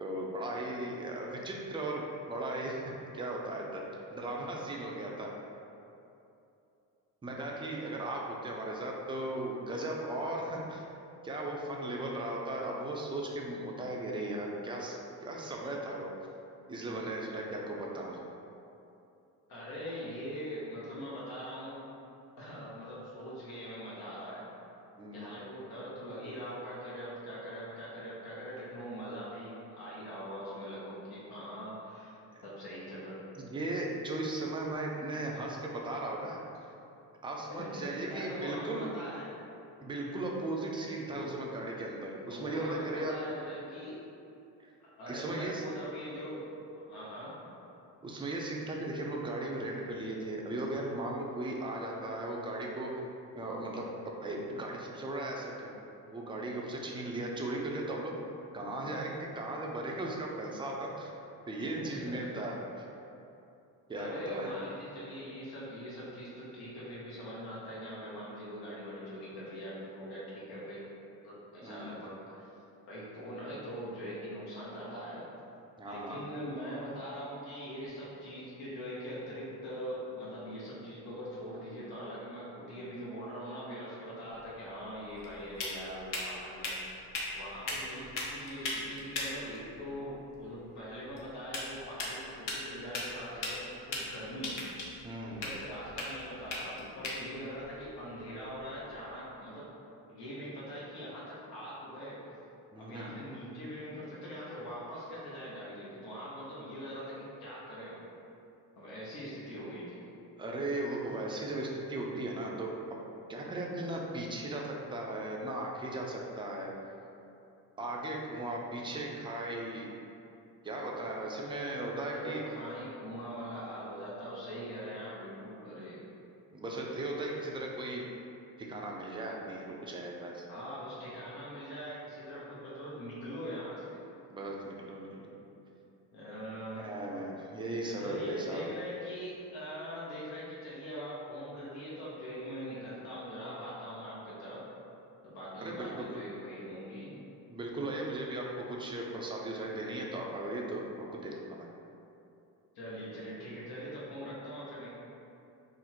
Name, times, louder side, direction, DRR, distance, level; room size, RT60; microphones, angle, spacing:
voice 1, 0.0-2.0 2.3-5.3 7.2-10.8 11.2-16.1 16.7-18.2 25.0-25.3 33.4-36.4 37.2-38.9 39.8-43.1 44.6-44.7 45.1-45.6 48.0-52.9 53.4-53.8 54.2-55.7 56.0-58.1 58.5-61.1 61.5-62.9 63.9-64.5 71.6-72.1 75.8-76.2 95.0-95.4 102.7-103.1 110.4-112.7 113.3-116.7 117.8-119.9 120.6-122.4 126.5-128.0 128.6-130.4 134.3-135.2 136.8-138.6 145.6-146.2 147.5-150.8 151.1-151.7, right 1 dB, 15° right, -1 dB, 0.4 m, -37 dB
voice 2, 19.5-21.9 22.4-24.4 25.1-32.2 32.4-33.2 37.5-37.8 38.1-39.3 41.1-41.4 42.3-44.0 45.0-46.4 46.8-47.3 61.8-62.4 64.0-70.8 71.2-72.5 72.9-75.2 75.9-86.8 87.3-93.6 93.9-94.5 95.2-99.6 100.1-102.2 102.8-108.0 108.8-110.0 122.0-126.0 130.5-134.1 136.1-136.9 138.0-144.6 145.2-147.1 152.7-154.9, equal, 80° left, -7 dB, 1.1 m, -42 dB
sound 1, 84.3-99.0, left 2 dB, 55° left, 0.9 m, -40 dB
3.8 x 2.5 x 4.3 m, 2.7 s
cardioid pair, 125°, 37 cm